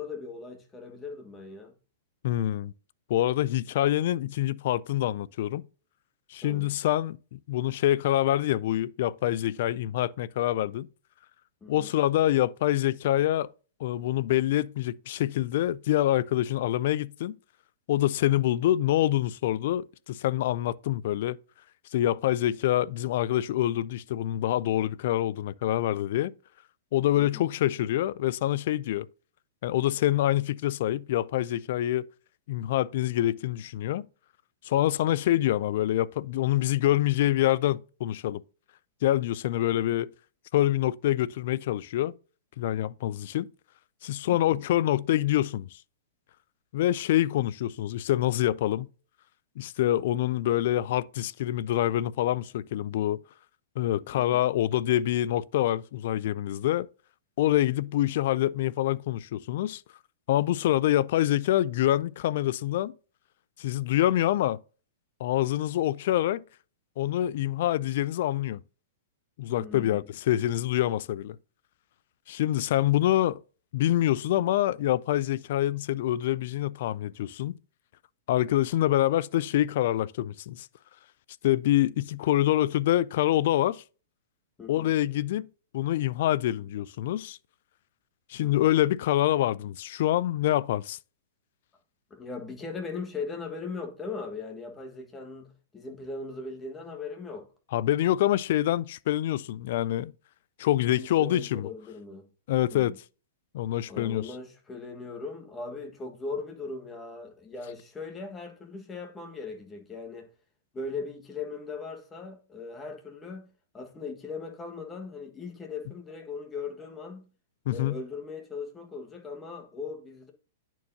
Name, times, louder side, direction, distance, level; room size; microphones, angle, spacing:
voice 1, 0.0-1.7 6.4-6.7 11.6-11.9 27.2-27.4 69.5-70.0 84.6-84.9 88.4-88.7 92.1-97.5 100.8-102.3 102.7-103.0 103.8-110.3 110.7-113.5 113.7-117.3 117.7-120.3, left 4 dB, 15° left, 1.6 m, -39 dB
voice 2, 2.2-2.7 3.1-5.7 6.3-10.9 11.7-13.5 13.8-17.3 17.9-21.4 21.9-26.3 26.9-29.1 29.6-32.0 32.5-34.1 34.6-38.4 39.0-40.1 40.5-42.1 42.6-43.5 44.0-45.7 46.7-48.9 49.6-53.2 53.8-56.9 57.4-59.8 60.3-62.9 63.6-64.6 65.2-66.4 67.0-68.6 69.4-71.4 72.3-73.4 73.7-77.6 78.3-80.7 81.4-83.8 84.7-85.5 85.7-87.4 88.3-91.0 97.7-100.1 100.6-101.7 102.5-102.9 103.5-104.3 117.7-118.0, left 13 dB, 60° left, 0.3 m, -26 dB
10.5 x 4.5 x 2.8 m
hypercardioid pair, 120°, 0 cm